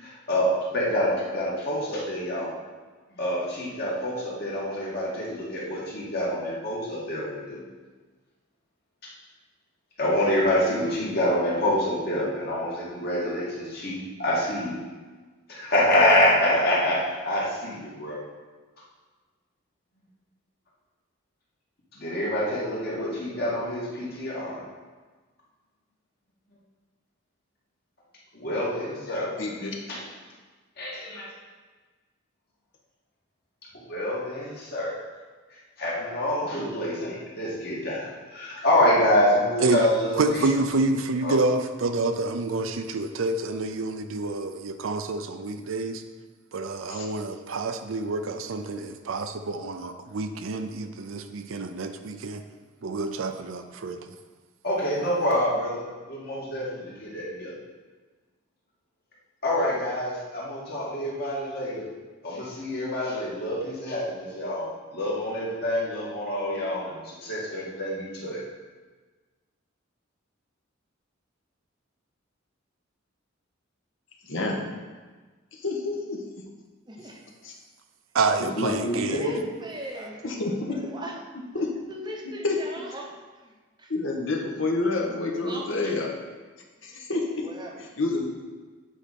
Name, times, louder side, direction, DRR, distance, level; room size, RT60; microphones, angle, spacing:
voice 1, 0.0-2.6 3.1-7.6 9.0-9.1 10.0-14.8 15.5-18.2 21.9-24.6 28.3-29.3 29.9-30.0 30.8-31.3 33.9-35.0 35.5-40.4 41.2-41.4 54.6-57.5 59.4-61.9 62.2-68.4, left 1 dB, 50° left, -6 dB, 2.0 m, -26 dB
voice 2, 29.1-29.7 46.9-47.1 74.2-74.6 75.5-76.2 77.4-77.5 78.4-79.4 80.2-80.8 81.5-81.7 82.4-82.6 83.9-86.1 86.8-87.5 87.8-88.2, left 2 dB, 70° left, 0 dB, 1.1 m, -28 dB
voice 3, 40.2-46.0 46.5-52.4 52.8-54.0 78.1-79.3, right 3 dB, 75° right, 8 dB, 0.5 m, -28 dB
voice 4, 76.9-77.2 79.1-81.2 81.9-83.1 83.4-83.5 83.8-83.9 85.5-85.9 87.4-87.8, right 1 dB, 20° right, 0 dB, 0.8 m, -38 dB
8.2 x 4.9 x 4.3 m, 1.4 s
head